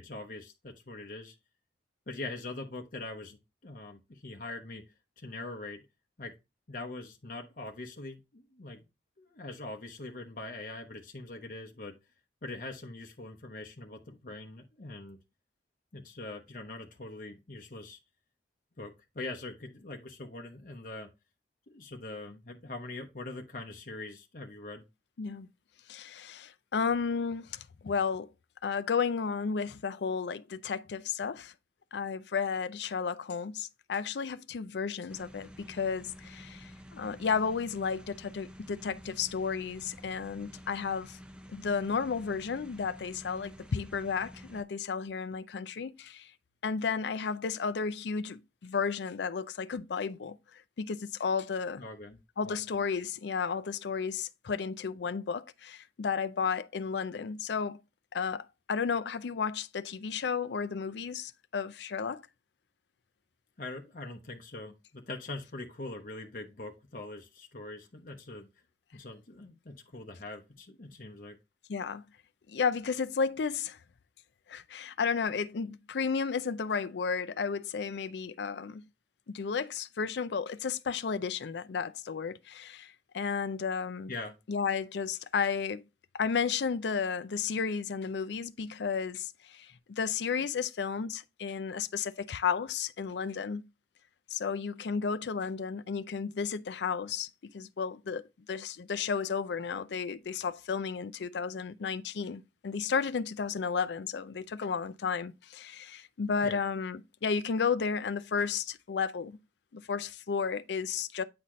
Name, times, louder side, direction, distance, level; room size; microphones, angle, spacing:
voice 1, 0.0-1.4 2.1-4.8 5.2-5.9 6.2-6.4 6.7-8.8 9.2-12.0 12.4-15.2 15.9-18.0 18.8-21.1 21.7-24.8 51.8-52.6 63.6-68.5 68.9-71.4 84.1-84.4 106.4-106.6, left 2 dB, 50° left, 0.9 m, -43 dB
voice 2, 25.2-25.5 25.9-28.3 28.6-31.5 31.9-41.2 41.5-46.3 46.6-51.8 52.4-57.8 58.1-62.2 71.7-72.0 72.5-73.8 74.5-78.8 79.3-84.1 84.5-85.8 86.1-93.6 94.3-109.4 109.7-111.2, left 5 dB, 70° left, 0.5 m, -33 dB
sound 1, 35.1-44.6, equal, 5° right, 0.5 m, -50 dB
8.7 x 4.1 x 3.1 m
head